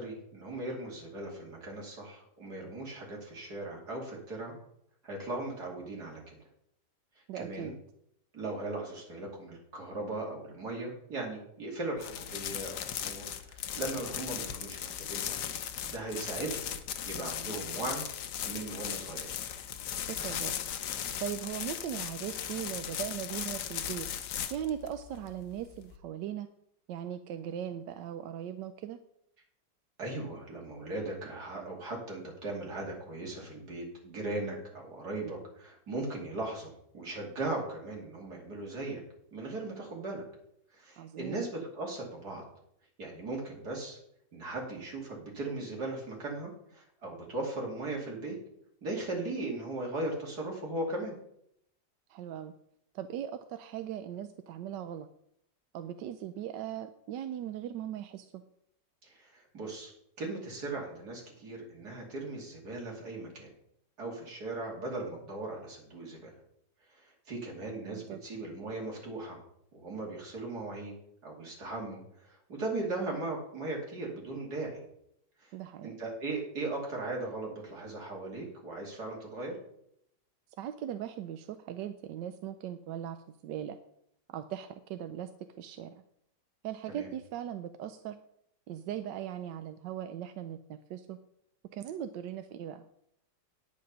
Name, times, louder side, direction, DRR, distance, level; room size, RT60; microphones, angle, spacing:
voice 1, 0.0-4.6 5.0-6.4 7.4-7.7 8.3-15.4 15.8-16.8 17.0-18.1 18.5-19.3 30.0-39.0 39.3-40.2 40.8-42.4 43.0-44.0 44.3-48.3 48.8-51.1 59.0-59.9 60.2-63.5 64.0-66.3 66.9-69.4 69.7-71.0 71.2-74.8 75.4-75.5 75.8-79.5 86.9-87.1, right 2 dB, 65° right, -2 dB, 3.3 m, -38 dB
voice 2, 7.3-7.7 20.1-20.5 21.2-24.1 24.5-26.5 26.9-29.0 41.0-41.4 52.1-52.5 52.9-55.1 55.7-58.3 67.8-68.2 75.5-75.9 80.6-83.2 83.4-83.8 84.3-85.3 85.6-86.0 86.6-88.2 88.7-91.2 91.7-92.8, right 10 dB, 90° right, 9 dB, 1.3 m, -39 dB
sound 1, 12.0-26.0, left 9 dB, 70° left, 1.4 m, -38 dB
9.4 x 8.5 x 5.5 m, 0.74 s
omnidirectional pair, 1.9 m